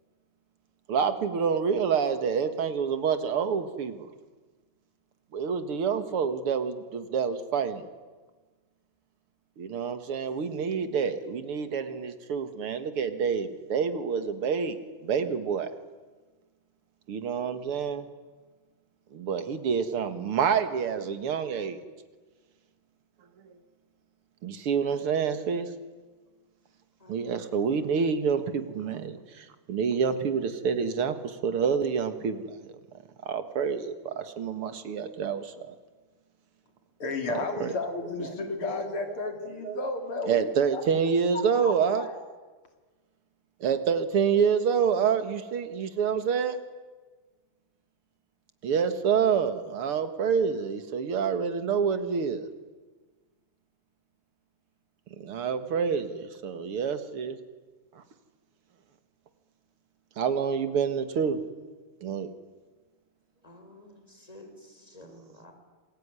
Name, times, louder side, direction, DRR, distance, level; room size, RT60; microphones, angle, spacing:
voice 1, 0.9-4.1 5.3-7.8 9.6-15.7 17.1-18.1 19.1-21.8 24.4-25.7 27.1-32.7 33.3-35.7 37.5-37.7 38.2-38.4 39.2-39.8 40.2-42.1 43.6-46.6 48.6-52.5 55.2-57.4 58.0-58.1 60.2-61.4 62.0-62.3, right 6 dB, 85° right, 10 dB, 2.6 m, -27 dB
voice 2, 27.0-27.3 60.4-60.7 63.4-65.5, left 1 dB, 15° left, 5 dB, 4.6 m, -51 dB
voice 3, 37.0-40.8 41.6-42.2, left 3 dB, 80° left, 5 dB, 3.9 m, -33 dB
27.5 x 21.5 x 9.8 m, 1.3 s
omnidirectional pair, 2.4 m